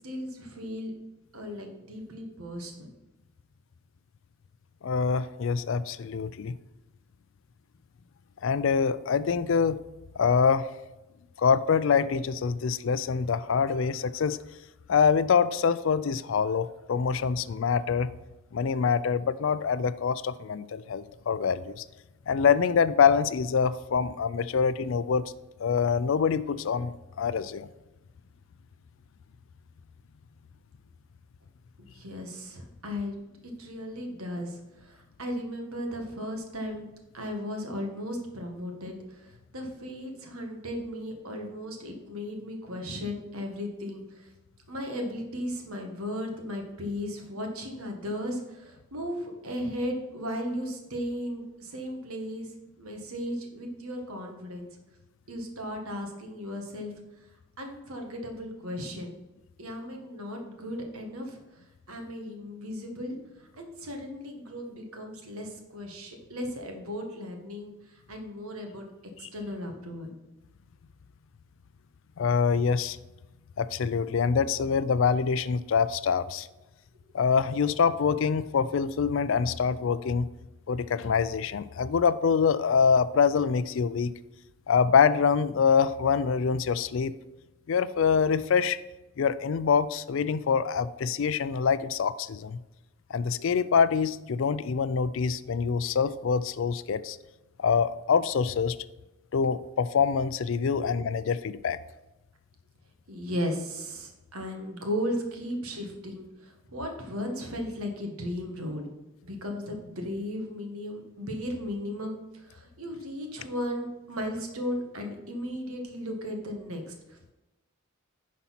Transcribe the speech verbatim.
still feel uh, like deeply personal. Uh, yes, absolutely. And uh, I think uh, uh, corporate life teaches us this lesson the hard way. Success uh, without self worth is hollow. Promotions matter, money matter, but not at the cost of mental health or values. And learning that balance is uh, from a maturity nobody, uh, nobody puts on a resume. Yes, I it really does. I remember the first time I was almost promoted. The fates hunted me almost. It made me question everything, my abilities, my worth, my pace. Watching others move ahead while you stay in same place, message with your confidence. You start asking yourself unforgettable question. Am I not good enough? Am I invisible? And suddenly growth becomes less question less about learning and more about external approval. Uh, yes, absolutely. And that's where the validation trap starts. Uh, you stop working for fulfillment and start working for recognition. A good appraisal, uh, appraisal makes you weak. A bad run, uh, one ruins your sleep. You're uh, refresh your inbox waiting for appreciation like it's oxygen. And the scary part is you don't even notice when your self-worth slows gets uh, outsourced to performance review and manager feedback. Yes, and goals keep shifting. What once felt like a dream role becomes the brave minimum bare minimum. You reach one milestone and immediately look at the next.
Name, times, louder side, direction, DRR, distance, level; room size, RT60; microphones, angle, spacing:
voice 1, 0.0-0.9 1.3-2.9 31.8-33.1 33.6-36.9 37.1-44.3 44.7-52.5 52.8-54.7 55.3-56.9 57.6-59.1 59.6-61.4 61.9-68.8 69.3-70.1 100.8-100.9 103.1-108.9 109.2-117.3, equal, 90° right, 3 dB, 1.6 m, -36 dB
voice 2, 4.8-6.6 8.4-9.8 10.2-10.7 11.4-14.4 14.9-18.1 18.5-21.8 22.3-25.3 25.6-27.7 72.2-73.0 73.6-76.5 77.1-80.3 80.7-84.1 84.7-87.2 87.7-88.8 89.2-92.6 93.1-97.2 97.6-98.8 99.3-101.8, left 6 dB, 65° left, 15 dB, 0.4 m, -25 dB
10.0 x 4.2 x 5.7 m, 1.0 s
head